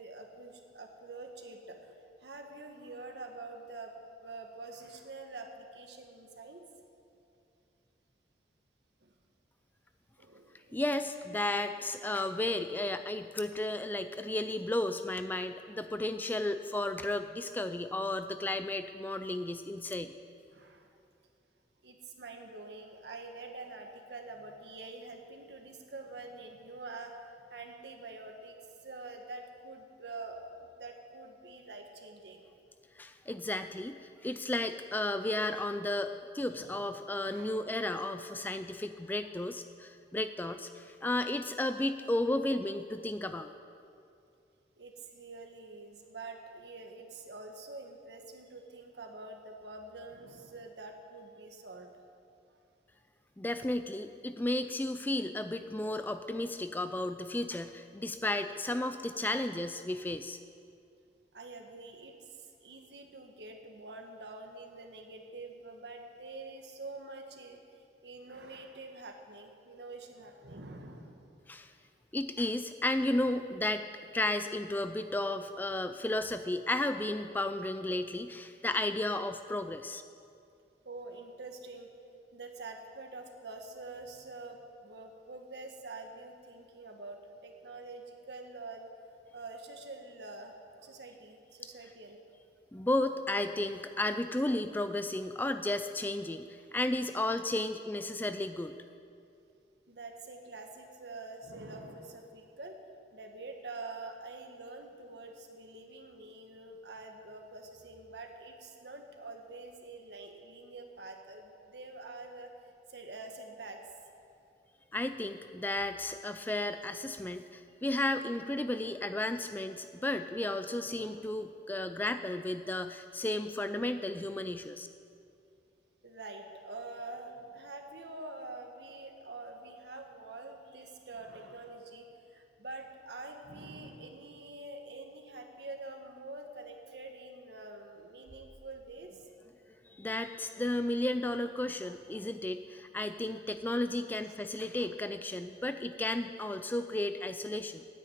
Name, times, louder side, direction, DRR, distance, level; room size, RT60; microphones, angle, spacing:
voice 1, 0.0-1.9 2.2-6.6 9.0-9.1 10.2-10.8 12.1-12.2 19.8-19.9 20.5-20.9 21.8-32.4 36.4-36.9 37.2-37.5 44.8-51.9 61.3-71.3 80.8-81.9 82.3-90.6 90.8-92.2 99.9-102.8 103.1-112.5 112.9-113.8 117.5-117.8 120.8-121.3 126.0-139.2 145.4-145.5, right 3 dB, 80° right, 3 dB, 1.5 m, -46 dB
voice 2, 10.7-20.1 33.0-43.5 53.4-60.4 71.5-71.7 72.1-73.9 74.1-80.0 92.7-98.8 114.9-124.9 139.9-147.8, left 1 dB, 10° left, 9 dB, 0.3 m, -33 dB
9.7 x 9.6 x 9.3 m, 2.6 s
head